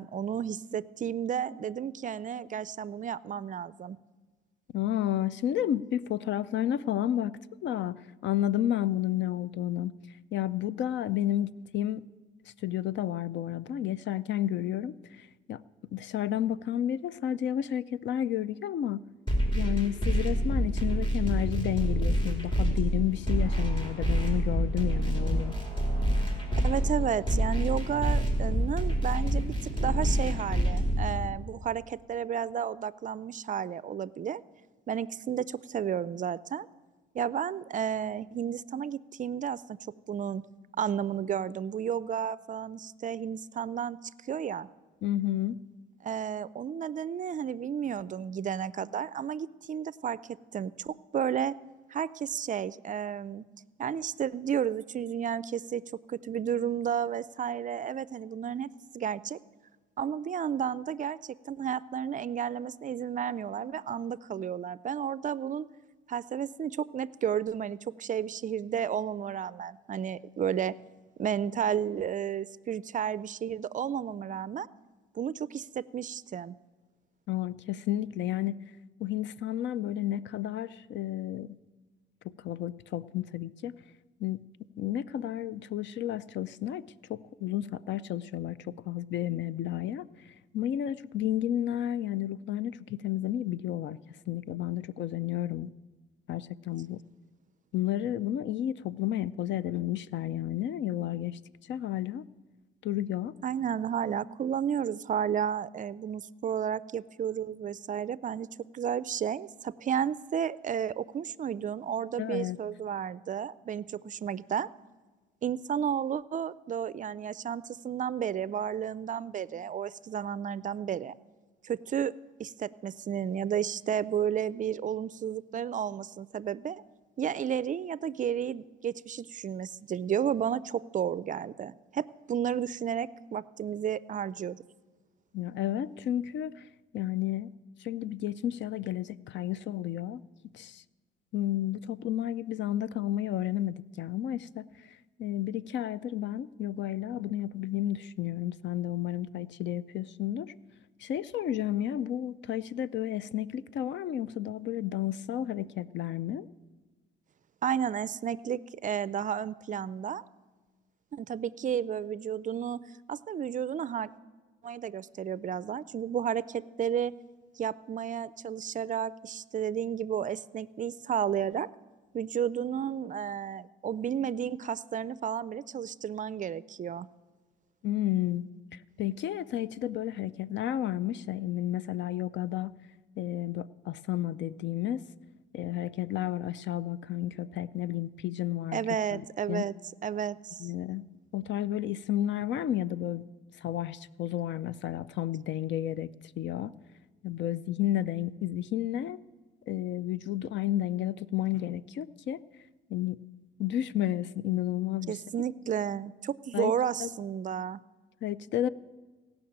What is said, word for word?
onu hissettiğimde dedim ki hani gerçekten bunu yapmam lazım. Aa, şimdi bir fotoğraflarına falan baktım da anladım ben bunun ne olduğunu. Ya bu da benim gittiğim stüdyoda da var bu arada. Geçerken görüyorum. Ya dışarıdan bakan biri sadece yavaş hareketler görüyor ama yani siz resmen içinizdeki enerjiyi dengeliyorsunuz. Daha derin bir şey yaşanıyor orada. Ben onu gördüm yani onu. Evet evet, yani yoga'nın bence bir tık daha şey hali, e, bu hareketlere biraz daha odaklanmış hali olabilir. Ben ikisini de çok seviyorum zaten. Ya ben e, Hindistan'a gittiğimde aslında çok bunun anlamını gördüm. Bu yoga falan işte Hindistan'dan çıkıyor ya. Hı hı. E, onun nedenini hani bilmiyordum gidene kadar ama gittiğimde fark ettim. Çok böyle herkes şey, e, yani işte diyoruz üçüncü dünya ülkesi çok kötü bir durumda vesaire. Evet hani bunların hepsi gerçek. Ama bir yandan da gerçekten hayatlarını engellemesine izin vermiyorlar ve anda kalıyorlar. Ben orada bunun felsefesini çok net gördüm. Hani çok şey bir şehirde olmama rağmen, hani böyle mental, e, spiritüel bir şehirde olmamama rağmen bunu çok hissetmiştim. Aa, kesinlikle yani bu Hindistanlar böyle ne kadar e, çok kalabalık bir toplum tabii ki. N- Ne kadar çalışırlar çalışsınlar ki çok uzun saatler çalışıyorlar çok az bir meblağa. Ama yine de çok dinginler yani ruhlarını çok iyi temizlemeyi biliyorlar kesinlikle. Ben de çok özeniyorum gerçekten bu. Bunları bunu iyi topluma empoze edebilmişler yani yıllar geçtikçe hala duruyor. Aynen, hala kullanıyoruz, hala e, bunu spor olarak yapıyoruz vesaire. Bence çok güzel bir şey. Sapiens'i e, okumuş muydun? Orada bir Evet. söz vardı, benim çok hoşuma giden. İnsanoğlu da yani yaşantısından beri, varlığından beri, o eski zamanlardan beri kötü hissetmesinin ya da işte böyle bir olumsuzlukların olmasının sebebi ya ileri ya da geriyi, geçmişi düşünmesidir diyor ve bana çok doğru geldi. Hep bunları düşünerek vaktimizi harcıyoruz. Ya evet çünkü yani sürekli bir geçmiş ya da gelecek kaygısı oluyor. Hiç hmm, bu toplumlar gibi biz anda kalmayı öğrenemedik ya ama işte e, bir iki aydır ben yoga ile bunu yapabildiğimi düşünüyorum. Sen de umarım Tai Chi ile yapıyorsundur. Şey soracağım ya bu Tai Chi'de böyle esneklik de var mı yoksa daha böyle danssal hareketler mi? Aynen, esneklik e, daha ön planda. Yani tabii ki böyle vücudunu, aslında vücuduna hakim olmayı da gösteriyor biraz daha. Çünkü bu hareketleri yapmaya çalışarak, işte dediğin gibi o esnekliği sağlayarak vücudunun e, o bilmediğin kaslarını falan bile çalıştırman gerekiyor. Hmm. Peki Tai Chi'de böyle hareketler varmış. Yani mesela yogada e, böyle asana dediğimiz e, hareketler var. Aşağı bakan köpek, ne bileyim pigeon vardı Evet, belki. evet, evet. E, O tarz böyle isimler var mı ya da böyle savaşçı pozu var mesela tam bir denge gerektiriyor. Ya böyle zihinle den zihinle e, vücudu aynı dengede tutman gerekiyor ki hani düşmeyesin inanılmaz bir şey. Kesinlikle. Çok zor Belki de aslında. belki de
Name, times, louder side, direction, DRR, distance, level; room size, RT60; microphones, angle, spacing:
voice 1, 0.0-4.0 26.6-29.5 29.8-34.4 34.9-36.7 37.1-39.8 40.1-40.4 40.8-44.0 44.3-44.7 46.0-50.2 50.5-51.5 51.9-53.4 53.8-55.8 56.1-58.7 58.9-59.4 60.0-65.7 66.1-70.8 71.2-74.7 75.2-76.6 103.4-108.5 108.7-114.7 115.4-121.1 121.6-122.1 122.4-126.8 127.2-134.6 157.6-160.2 161.1-162.8 163.1-164.1 164.6-167.1 167.6-171.7 172.1-177.1 188.7-189.7 190.0-190.7 205.1-207.8, right 8 dB, 40° right, 19 dB, 0.4 m, -32 dB
voice 2, 4.7-9.9 10.3-12.1 12.6-15.6 15.9-19.0 19.5-25.5 45.0-45.6 77.3-78.6 79.0-81.5 82.2-83.7 84.2-84.4 84.8-86.8 87.1-90.1 90.5-94.0 94.3-95.7 96.3-97.0 97.7-101.4 101.7-102.2 102.8-103.3 112.2-112.6 135.3-136.5 136.9-137.5 137.8-140.2 140.5-140.8 141.3-144.6 145.2-150.5 151.0-156.5 177.8-178.4 179.0-182.7 183.2-185.0 185.5-188.8 189.1-189.2 189.5-189.6 190.6-191.0 191.3-193.2 193.6-196.1 196.4-196.7 197.2-199.2 199.7-202.4 202.9-203.2 203.6-205.2 206.5-206.7 207.0-207.1 208.2-208.7, left 12 dB, 65° left, 19 dB, 0.4 m, -31 dB
sound 1, 19.3-31.3, equal, 25° left, 2.6 m, -27 dB
17.0 x 6.0 x 8.7 m, 1.3 s
cardioid pair, 90°, 20 cm